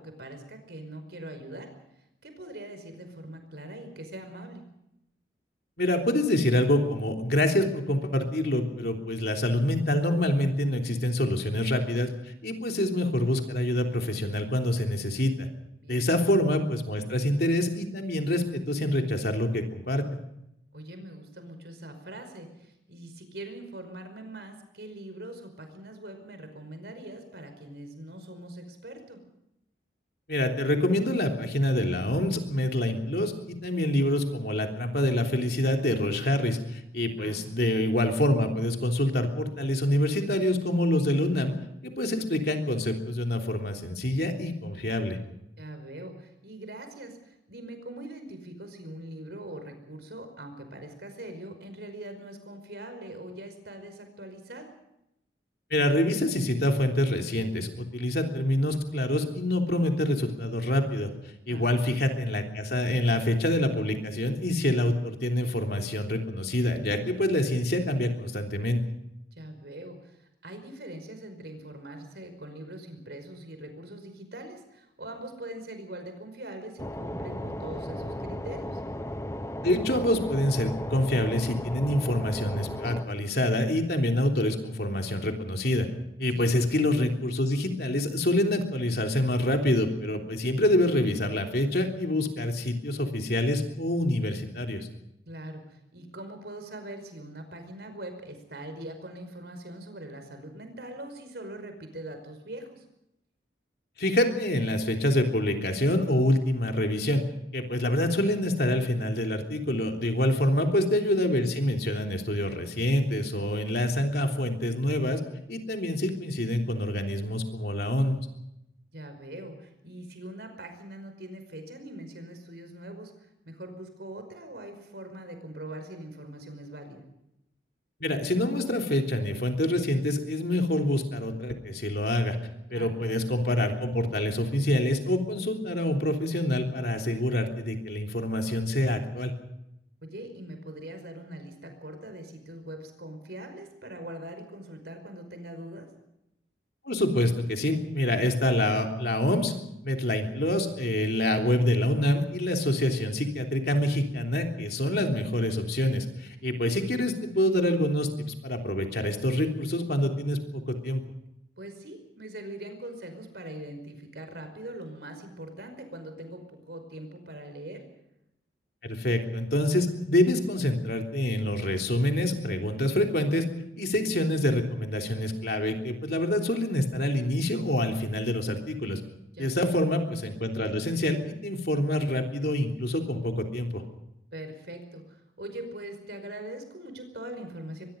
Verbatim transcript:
Aunque parezca que no quiero ayudar, ¿qué podría decir de forma clara y que sea amable? Mira, puedes decir algo como gracias por compartirlo, pero pues la salud mental normalmente no existen soluciones rápidas y pues es mejor buscar ayuda profesional cuando se necesita. De esa forma, pues muestras interés y también respeto sin rechazar lo que comparten. Oye, me gusta mucho esa frase. Y si quiero informarme más, ¿qué libros o páginas web me recomendarías para quienes no somos expertos? Mira, te recomiendo la página de la O M S, Medline Plus, y también libros como La trampa de la felicidad de Rush Harris. Y Ah, pues de igual forma puedes consultar portales universitarios como los de la U N A M, que pues explican conceptos de una forma sencilla y confiable. ya veo. Y gracias. Dime, ¿cómo identifico si un libro o recurso, aunque parezca serio, en realidad no es confiable o ya está desactualizado? Mira, revisa si cita fuentes recientes, utiliza términos claros y no promete resultados rápidos. Igual Ajá. fíjate en la casa, en la fecha de la publicación y si el autor tiene información reconocida, ya que pues la ciencia cambia constantemente. Ya veo. ¿Hay diferencias entre informarse con libros impresos y recursos digitales? ¿O ambos pueden ser igual de confiables si cumplen con todos esos criterios? De hecho, ambos pueden ser confiables si tienen información es- actualizada y también autores con formación reconocida. Y pues es que los recursos digitales suelen actualizarse más rápido, pero pues siempre debes revisar la fecha y buscar sitios oficiales o universitarios. Claro. ¿Y cómo puedo saber si una página web está al día con la información sobre la salud mental o si solo repite datos viejos? Fíjate en las fechas de publicación o última revisión, que pues la verdad suelen estar al final del artículo. De igual forma, pues te ayuda a ver si mencionan estudios recientes o enlazan a fuentes nuevas y también si coinciden con organismos como la O M S. Ya veo. ¿Y si una página no tiene fecha ni menciona estudios nuevos, mejor busco otra o hay forma de comprobar si la información es válida? Mira, si no muestra fecha ni fuentes recientes, es mejor buscar otra que sí lo haga, pero Ajá. puedes comparar con portales oficiales o consultar a un profesional para asegurarte de que la información sea actual. Oye, ¿y me podrías dar una lista corta de sitios web confiables para guardar y consultar cuando tenga dudas? Por supuesto que sí. Mira, está la, la O M S, Medline Plus, eh, la web de la U N A M y la Asociación Psiquiátrica Mexicana, que son las mejores opciones. Y pues si quieres, te puedo dar algunos tips para aprovechar estos recursos cuando tienes poco tiempo. Pues sí, me servirían consejos para identificar rápido lo más importante cuando tengo poco tiempo para leer. Perfecto. Entonces, debes concentrarte en los resúmenes, preguntas frecuentes y secciones de recomendaciones clave que, pues, la verdad suelen estar al inicio o al final de los artículos. De Ya esa veo. forma, pues, encuentras lo esencial y te informas rápido, incluso con poco tiempo. Perfecto. Oye, pues te agradezco mucho toda la información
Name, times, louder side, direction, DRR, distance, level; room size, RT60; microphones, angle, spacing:
voice 1, 0.0-1.7 2.2-4.6 15.8-16.1 20.7-29.2 37.2-37.4 45.6-54.7 61.5-61.7 69.3-78.8 86.3-86.6 95.3-102.9 110.3-110.6 118.9-127.1 132.8-133.0 140.0-145.9 156.6-156.9 161.6-167.8 179.3-179.8 184.3-187.9, right 1 dB, 70° right, 8 dB, 5.3 m, -42 dB
voice 2, 5.8-12.1 12.4-15.5 15.9-20.0 30.3-41.6 41.8-45.2 55.7-61.1 61.5-68.8 79.6-85.9 86.2-94.9 104.0-107.2 107.5-115.2 115.5-118.2 128.0-132.4 132.7-139.3 146.8-149.5 149.8-161.0 168.8-173.4 173.8-179.0 179.4-183.8, left 1 dB, 60° left, 3 dB, 3.3 m, -26 dB
sound 1, 76.8-83.0, left 1 dB, 15° left, 1.0 m, -35 dB
24.0 x 22.0 x 5.4 m, 0.82 s
head